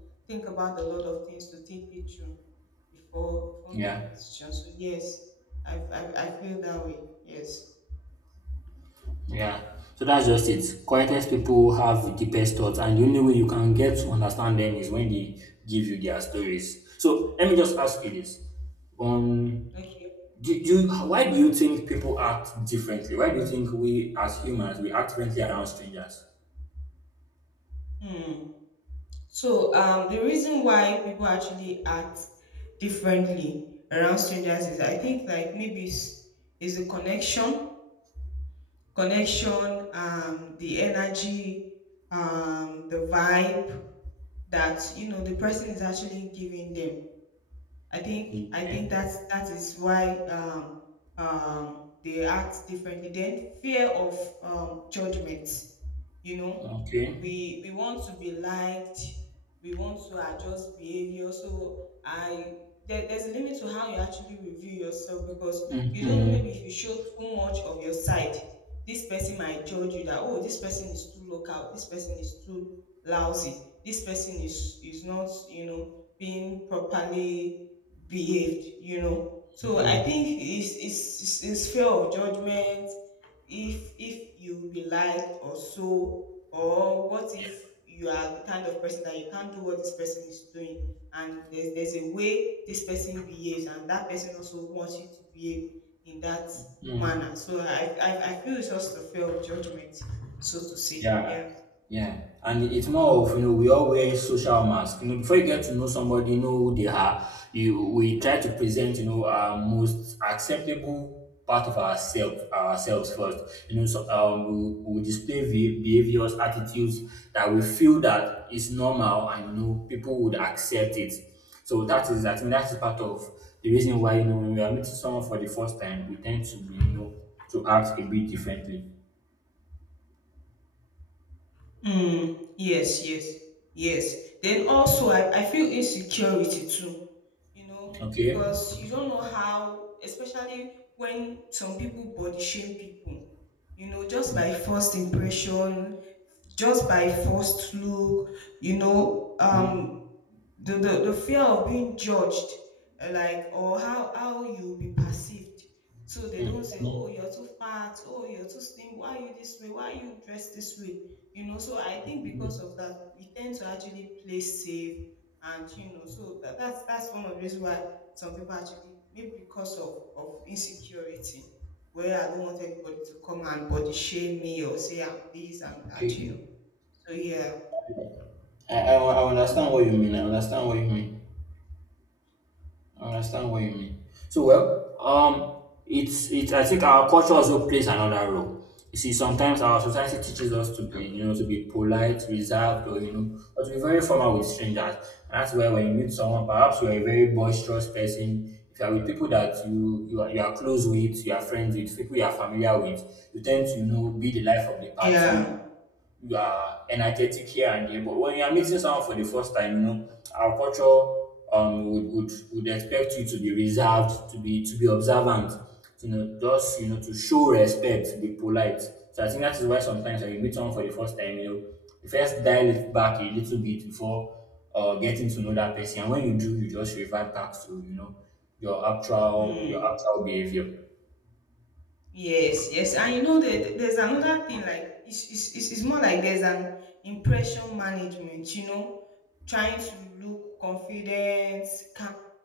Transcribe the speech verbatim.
think about a lot of things to think it through before before making Yeah. decisions. So yes, I I, I feel that way. Yes. Yeah. So that's just it. Quietest people have the deepest thoughts, and the only way you can get to understand them is when they give you their stories. So let me just ask you this. Um Okay. do, do you, why do you think people act differently? Why do you think we as humans we act differently around strangers? Hmm. So um, the reason why people actually act differently around strangers is I think like maybe is is the connection, connection, um, the energy, um, the vibe that you know the person is actually giving them. I think I think Okay. that's that is why um, um, they act differently. Then fear of um, judgment. You know, Okay. we we want to be liked. We want to adjust behavior. So I there, there's a limit to how you actually review yourself because you don't know maybe if Mm-hmm. you show too much of your side, this person might judge you that oh this person is too local, this person is too lousy, this person is is not you know being properly behaved, you know. So I Okay. think it's it's, it's, it's fear of judgment. If if you will be liked or so, or what if you are the kind of person that you can't do what this person is doing, and there's there's a way this person behaves, and that person also wants you to behave in that Mm. manner. So I I, I feel it's just a fear of judgment, so to say. Yeah. Yeah. Yeah. And it's more of, you know, we all wear social masks. You know, before you get to know somebody, know who they are, you we try to present, you know, our most acceptable part of ourselves ourselves first. You know, so um we we display be- behaviors, attitudes that we feel that is normal and you know people would accept it. So that is I think that is part of the reason why, you know, when we are meeting someone for the first time, we tend to be, you know, to act a bit differently. Mm, yes, yes, yes. Then also, I, I feel insecurity too, you know, Okay. because you don't know how, especially when some people body shame people, you know, just by first impression, just by first look, you know, um, Mm. the, the, the fear of being judged, uh, like, or how, how you be perceived. So they don't say, oh, Mm. you're too fat, oh, you're too slim, why are you this way, why are you dressed this way? You know, so I think because of that, we tend to actually play safe, and you know, so that, that's that's one of the reasons why some people actually maybe because of of insecurity, where I don't want anybody to come and body shame me or say I'm this, I'm that, you know. Okay. So yeah. I, I, I understand what you mean. I understand what you mean. I understand what you mean. So well, um, it's it's. I think our culture also plays another role. You see, sometimes our society teaches us to be, you know, to be polite, reserved, or you know, or to be very formal with strangers. And that's where when you meet someone, perhaps you're a very boisterous person. If you are with people that you you are, you are close with, you are friends with, people you are familiar with, you tend to you know be the life of the Yeah. party. You are energetic here and there. But when you are meeting someone for the first time, you know, our culture um would, would would expect you to be reserved, to be to be observant, you know, just you know, to show respect, to be polite. So I think that is why sometimes when you meet someone for the first time, you know, you first dial it back a little bit before uh getting to know that person. And when you do, you just revert back to, you know, your actual your Mm. actual behavior. Yes, yes, and you know that there's another thing like it's, it's, it's it's more like there's an impression management, you know, trying to look confident, calm,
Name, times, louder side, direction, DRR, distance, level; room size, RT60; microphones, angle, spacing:
voice 1, 0.3-1.8 2.2-2.3 3.1-3.9 4.2-5.2 5.6-7.0 7.2-7.6 19.7-20.1 28.0-28.4 29.3-32.0 32.6-33.5 33.9-36.1 36.6-37.6 39.0-41.6 42.1-43.8 44.5-46.9 47.9-48.3 48.5-50.7 51.2-51.8 52.0-55.6 56.2-56.6 57.2-59.1 59.6-61.7 62.0-62.5 62.9-65.6 65.9-68.3 68.9-72.7 73.0-73.5 73.8-75.8 76.2-77.5 78.1-78.5 78.8-79.2 79.6-82.8 83.5-86.1 86.5-87.5 87.9-90.7 91.1-95.0 95.3-95.6 96.1-96.4 96.9-101.4 126.7-126.9 131.8-132.3 132.6-133.3 133.7-134.1 134.4-136.9 137.5-137.9 138.3-140.7 141.0-143.2 143.8-145.9 146.6-149.1 149.4-149.9 150.3-152.4 153.0-155.4 156.1-160.9 161.3-164.9 165.4-167.8 168.2-169.3 169.5-169.9 170.1-171.4 171.9-176.4 177.1-177.6 190.4-190.5 190.9-191.0 205.0-205.5 229.4-229.8 232.1-236.7 237.0-238.9 239.5-242.1, left 2 dB, 85° left, 4 dB, 7.8 m, -29 dB
voice 2, 3.7-4.1 9.1-18.4 19.0-19.7 20.4-26.2 48.3-48.8 56.6-57.3 65.7-66.4 79.8-80.0 87.4-87.5 96.5-97.2 101.0-101.4 101.9-111.1 111.5-121.2 121.7-123.2 123.6-127.1 127.5-128.9 137.9-138.5 144.3-144.4 149.5-149.8 156.0-156.1 156.4-156.9 162.3-162.5 166.1-166.2 175.7-176.3 177.7-178.2 178.7-181.3 183.0-183.9 184.3-185.6 185.9-188.6 188.9-198.5 198.7-205.5 206.2-210.0 210.3-215.6 216.0-218.9 219.2-221.6 222.0-224.3 224.7-228.1 228.6-230.8, right 1 dB, 20° right, -2 dB, 3.1 m, -25 dB
27.0 x 15.5 x 7.8 m, 0.85 s
head